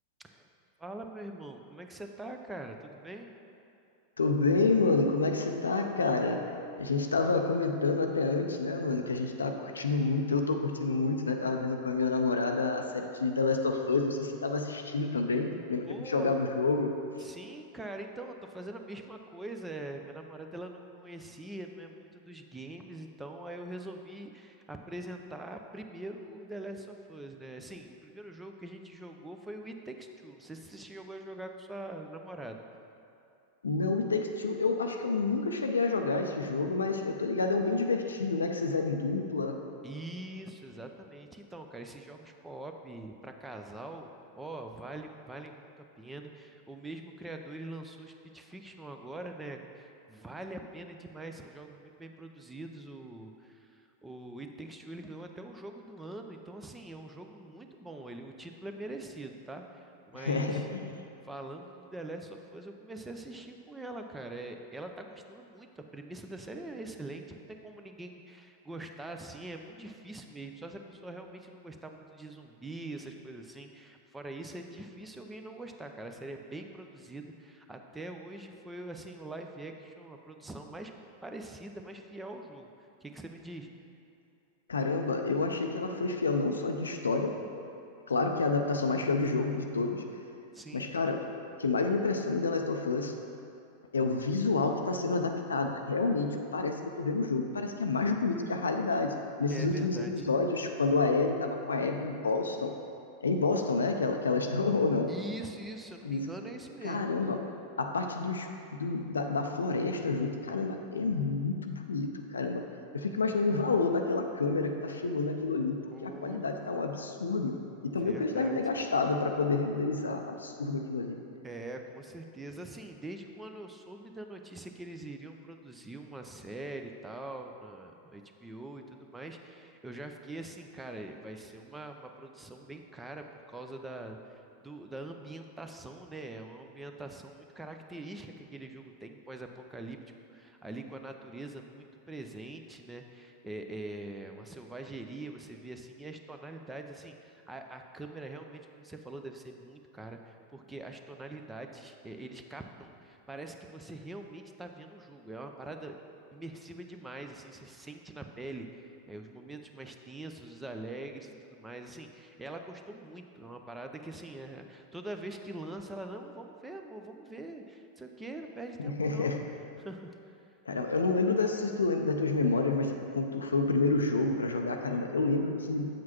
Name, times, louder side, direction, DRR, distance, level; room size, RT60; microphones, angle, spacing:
voice 1, 0.8-3.3 15.8-16.4 17.2-32.6 39.8-45.7 46.0-60.7 61.2-80.9 81.2-82.7 83.0-83.7 90.5-90.9 99.5-100.2 105.1-107.1 115.9-116.5 118.0-118.6 121.4-140.0 140.3-156.0 156.3-169.4 169.8-170.3, right 2 dB, 10° right, 4 dB, 0.5 m, -44 dB
voice 2, 4.2-6.5 6.8-16.9 33.6-39.6 60.1-60.9 84.7-87.4 88.1-90.1 90.7-91.3 91.6-93.1 93.9-99.1 99.4-102.7 103.2-105.1 106.0-106.3 106.8-107.4 107.8-108.5 108.8-112.6 112.9-117.5 117.8-121.2 168.8-169.4 170.7-175.9, left 3 dB, 75° left, 5 dB, 0.5 m, -29 dB
8.3 x 7.5 x 3.0 m, 2.7 s
figure-of-eight pair, 90°, 0 cm